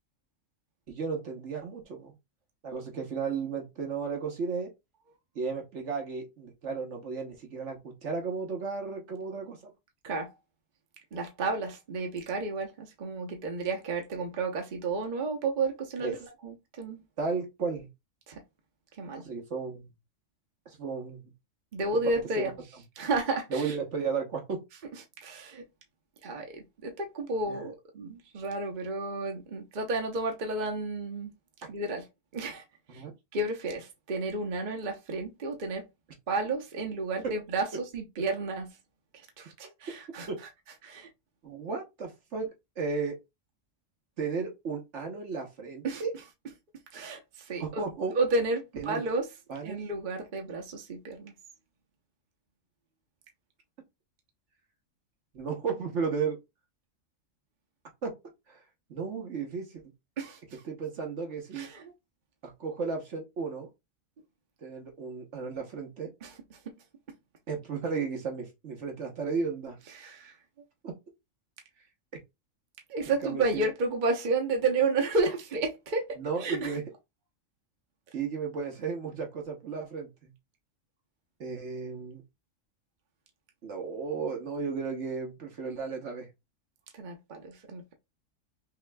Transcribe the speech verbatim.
Y yo no entendía mucho, po. La cosa es que finalmente no le cociné y ella me explicaba que, claro, no podía ni siquiera la cuchara como tocar como otra cosa. Claro. Las tablas de picar igual, así como que tendrías que haberte comprado casi todo nuevo para poder cocinar Es una cuestión. tal cual. Sí, qué mal. Así que fue un, eso fue un, Debut un y despedida. participo. De Willy la despedida tal cual. Ya, eh, esto es como raro, pero mm, trata de no tomártelo tan literal. Ajá. ¿Qué prefieres? ¿Tener un ano en la frente o tener palos en lugar de brazos y piernas? Qué chucha. What the fuck? Eh, ¿tener un ano en la frente? Sí, o, ¿O o tener tener palos en palos? lugar de brazos y piernas. No, pero tener. No, qué difícil. Es que estoy pensando que si escojo la opción uno, tener un ano en la frente, es probable que quizás mi, mi frente va a estar hedionda. Esa En es tu cambio, mayor si preocupación de tener un ano en la frente. no, y que, y que me pueden salir muchas cosas por la frente. Eh, no, no, yo creo que prefiero la letra B. Tener palos en la frente.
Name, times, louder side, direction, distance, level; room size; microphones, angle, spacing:
voice 1, 0.9-2.1 2.6-4.7 5.3-9.7 16.0-16.2 17.2-17.9 19.2-19.9 20.8-21.3 22.4-22.5 23.5-24.6 27.5-27.7 31.6-31.7 32.9-33.1 40.3-40.4 41.4-42.5 42.8-43.2 44.2-46.1 47.6-48.2 48.7-49.0 49.5-49.8 55.3-56.4 58.0-58.2 58.5-58.6 58.9-59.8 60.6-61.7 62.6-63.7 64.6-66.1 67.5-69.8 70.8-70.9 73.2-73.7 76.2-76.8 78.1-80.3 81.4-82.2 83.6-86.3, right 5 dB, 60° right, 1.3 m, -34 dB
voice 2, 11.1-16.2 16.4-17.0 18.3-18.4 19.0-19.2 21.7-22.5 23.0-23.8 25.2-25.6 26.2-31.3 31.7-32.0 32.3-32.6 32.9-33.0 33.3-35.9 36.3-37.7 37.9-38.7 39.1-40.3 40.8-41.1 45.8-46.0 46.9-47.8 48.1-49.3 49.6-51.3 60.2-60.4 61.5-61.9 66.2-66.3 69.9-70.3 72.9-76.8 86.9-87.8, right 3 dB, 40° right, 1.0 m, -31 dB
5.7 x 2.9 x 2.2 m
omnidirectional pair, 1.4 m